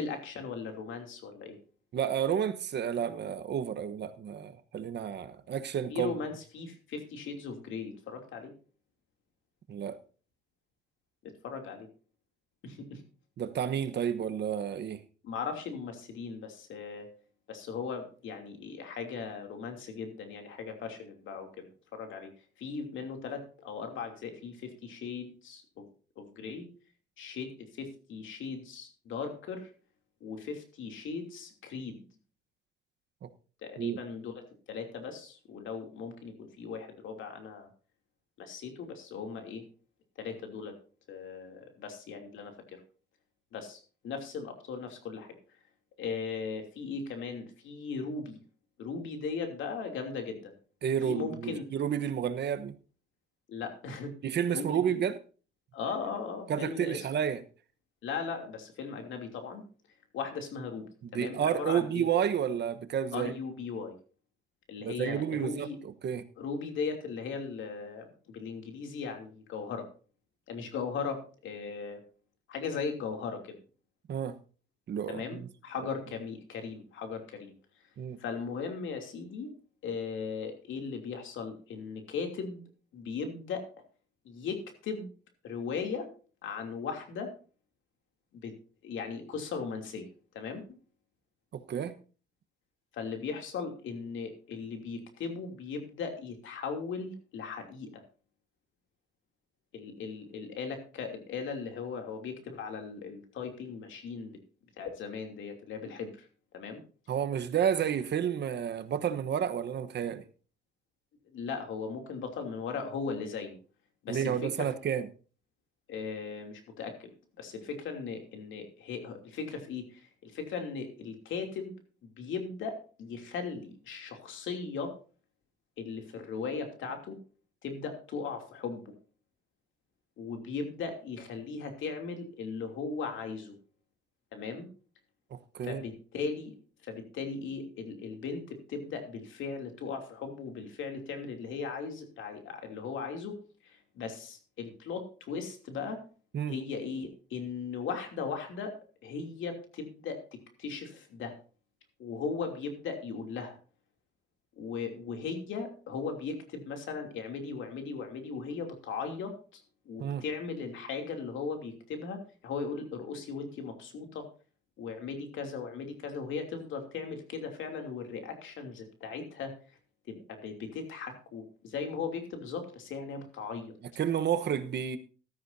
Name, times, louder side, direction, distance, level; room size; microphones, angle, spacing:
voice 1, 0.0-1.6 5.9-8.5 11.2-11.9 12.6-13.0 15.2-17.1 17.5-21.7 21.9-22.3 22.6-25.9 26.2-26.7 27.2-29.7 30.2-32.0 33.6-37.7 38.4-39.6 40.2-40.8 41.1-42.8 43.5-45.4 46.0-48.4 48.8-50.5 51.0-51.6 53.5-54.1 54.5-55.0 55.7-57.1 58.0-59.7 60.1-60.9 61.1-62.1 63.1-63.9 64.7-65.8 66.4-69.9 70.5-72.0 72.5-73.6 75.1-77.5 78.2-79.5 79.8-82.6 82.9-83.6 84.2-85.1 85.4-86.1 86.4-87.3 88.3-88.5 88.8-90.1 90.3-90.6 92.9-98.0 99.7-104.4 104.8-106.3 106.5-106.8 111.3-113.6 114.0-114.7 115.9-117.1 117.4-121.8 122.2-124.9 125.8-127.2 127.6-128.9 130.2-133.5 134.3-134.7 135.6-136.5 136.8-143.4 143.6-146.0 146.5-148.7 149.0-151.3 152.0-153.5 154.6-164.3 164.8-169.5 170.1-173.7, left 5 dB, 80° left, 2.9 m, -38 dB
voice 2, 1.9-6.1 9.7-10.0 13.4-15.0 33.2-33.3 33.8-34.0 50.8-52.7 54.2-55.2 56.5-57.4 61.0-63.3 64.8-66.2 74.1-74.3 74.9-75.5 78.0-78.2 91.5-92.0 107.1-110.2 114.1-115.1 135.3-135.8 146.3-146.6 160.0-160.2 174.0-175.0, right 8 dB, 60° right, 1.1 m, -31 dB
14.5 x 13.0 x 2.7 m
cardioid pair, 90°, 20 cm